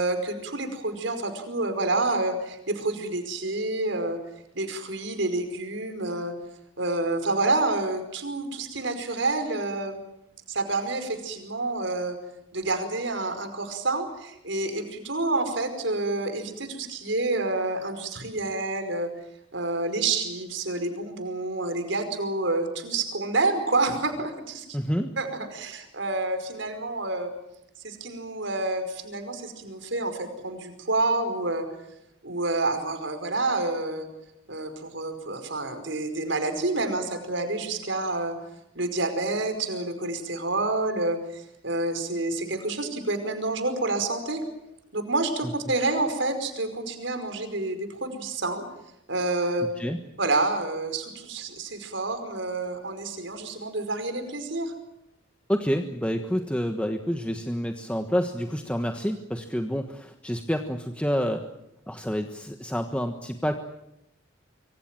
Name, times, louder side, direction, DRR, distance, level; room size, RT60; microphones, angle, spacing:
voice 1, 0.0-4.2 4.6-6.3 6.8-10.0 10.5-12.2 12.5-19.1 19.5-24.8 25.2-27.3 27.8-31.7 32.2-34.1 34.5-38.4 38.8-44.4 44.9-48.7 49.1-49.7 50.2-54.7, right 2 dB, 70° right, 8 dB, 5.1 m, -28 dB
voice 2, 24.7-25.1 45.4-45.5 49.8-50.0 55.5-61.5 61.9-63.7, equal, 5° left, 5 dB, 1.3 m, -28 dB
25.5 x 24.5 x 7.6 m, 0.83 s
head